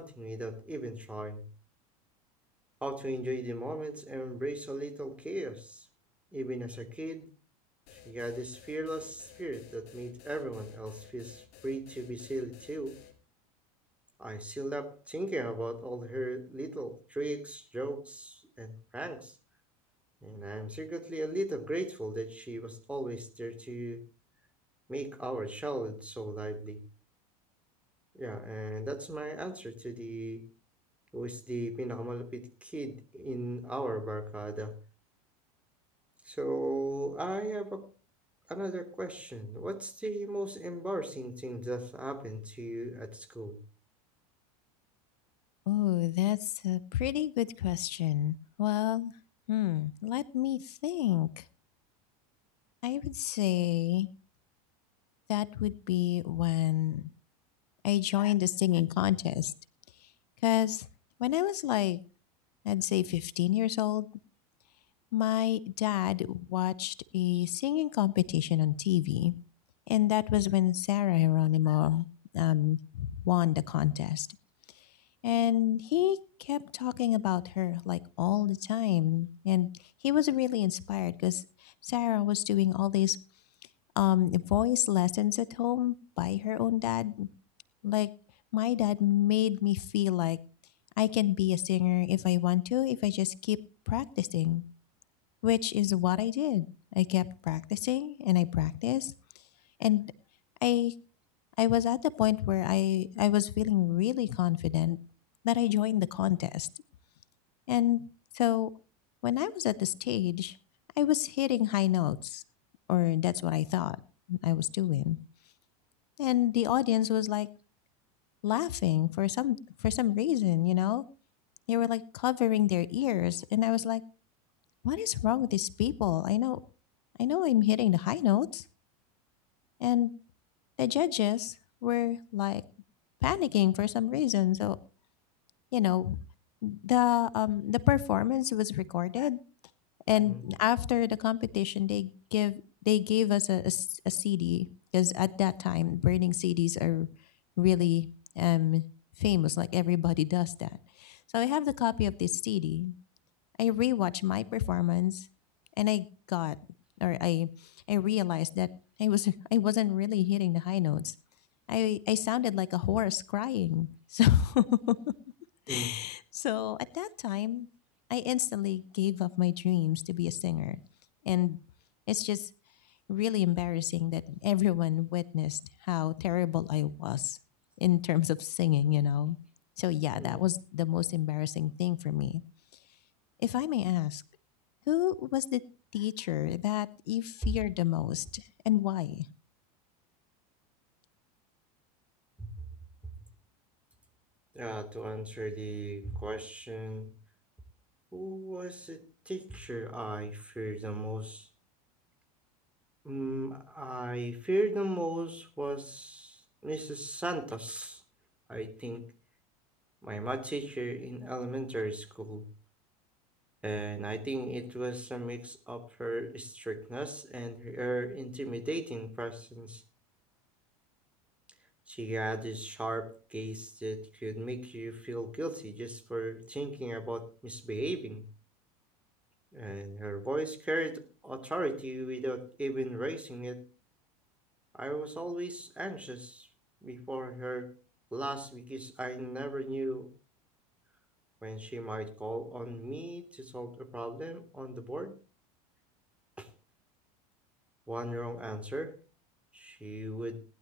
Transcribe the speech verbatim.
nothing without even trying. How to enjoy the moments and embrace a little chaos. Even as a kid, she had this fearless spirit that made everyone else feel free to be silly too. I still love thinking about all her little tricks, jokes, and pranks, and I'm secretly a little grateful that she was always there to make our childhood so lively. Yeah, and that's my answer to the who is the pinakamalupit kid in our barkada. So I have a, another question. What's the most embarrassing thing that happened to you at school? Oh, that's a pretty good question. Well, hmm, let me think. I would say that would be when I joined the singing contest. Because when I was like, I'd say fifteen years old, my dad watched a singing competition on T V, and that was when Sarah Geronimo um, won the contest. And he kept talking about her like all the time. And he was really inspired because Sarah was doing all these um, voice lessons at home by her own dad. Like, my dad made me feel like I can be a singer if I want to, if I just keep practicing, which is what I did. I kept practicing and I practiced. And I I was at the point where I, I was feeling really confident that I joined the contest. And so when I was at the stage, I was hitting high notes, or that's what I thought I was doing. And the audience was like laughing for some for some reason, you know? They were like covering their ears and I was like, what is wrong with these people? I know I know I'm hitting the high notes. And the judges were like panicking for some reason. So, you know, the um the performance was recorded and Mhm. after the competition they give they gave us a, C D because at that time burning C Ds are really um famous, like everybody does that. So I have the copy of this C D. I rewatched my performance and I got or I I realized that I was I wasn't really hitting the high notes. I I sounded like a horse crying. So Mm. so at that time I instantly gave up my dreams to be a singer. And it's just really embarrassing that everyone witnessed how terrible I was in terms of singing, you know. So yeah, that Mm. was the most embarrassing thing for me. If I may ask, who was the teacher that you feared the most and why? Yeah, to answer the question, who was the teacher I feared the most? Mm, I feared the most was missus Santos. I think my math teacher in elementary school. And I think it was a mix of her strictness and her intimidating presence. She had this sharp gaze that could make you feel guilty just for thinking about misbehaving, and her voice carried authority without even raising it. I was always anxious before her class because I never knew when she might call on me to solve a problem on the board. One wrong answer, she would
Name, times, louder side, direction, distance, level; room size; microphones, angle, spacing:
voice 1, 0.0-1.4 2.8-5.9 6.3-7.3 7.9-13.0 14.2-19.4 20.2-24.0 24.9-26.8 28.1-30.5 31.1-34.8 36.2-37.9 38.5-43.6 140.2-140.5 165.7-166.0 180.1-180.4 187.4-187.5 192.4-192.5 194.5-197.1 198.1-201.5 203.0-208.0 208.5-209.1 210.0-212.4 213.6-219.8 221.9-228.3 229.5-233.7 234.7-236.5 236.8-237.7 238.1-240.1 241.4-245.2 246.4-246.5 247.9-249.0 249.5-250.4, right 1 dB, 5° right, 3.0 m, -37 dB
sound 1, 7.9-13.1, left 10 dB, 60° left, 3.6 m, -54 dB
voice 2, 45.7-49.1 49.5-51.4 52.8-54.1 55.3-57.1 57.8-59.5 60.4-60.9 61.2-62.0 62.6-64.1 65.1-69.3 69.9-72.1 72.3-74.3 75.2-79.7 80.0-83.2 84.0-87.3 87.8-88.1 88.5-90.4 91.0-93.6 93.9-94.6 95.4-96.7 96.9-99.1 99.8-100.0 100.6-100.9 101.6-105.0 105.4-106.7 107.7-108.0 108.3-108.7 109.2-110.6 111.0-112.4 112.9-114.0 114.3-115.2 116.2-117.5 118.4-121.0 121.7-124.0 124.8-126.6 127.2-128.6 129.8-130.1 130.8-131.5 131.8-132.6 133.2-134.8 135.7-136.2 136.6-139.4 140.1-142.6 142.9-144.7 144.9-147.1 147.6-148.1 148.4-148.8 149.2-150.7 151.0-152.9 153.6-155.3 155.8-156.6 157.0-157.5 157.9-158.7 159.0-161.1 161.7-165.0 165.7-167.7 168.1-170.8 171.2-171.6 172.1-172.5 173.1-177.4 177.8-179.4 179.8-182.4 183.4-184.2 184.9-185.6 185.9-189.3, left 14 dB, 80° left, 0.8 m, -28 dB
19.0 x 12.0 x 3.0 m
hypercardioid pair, 100°, 20 cm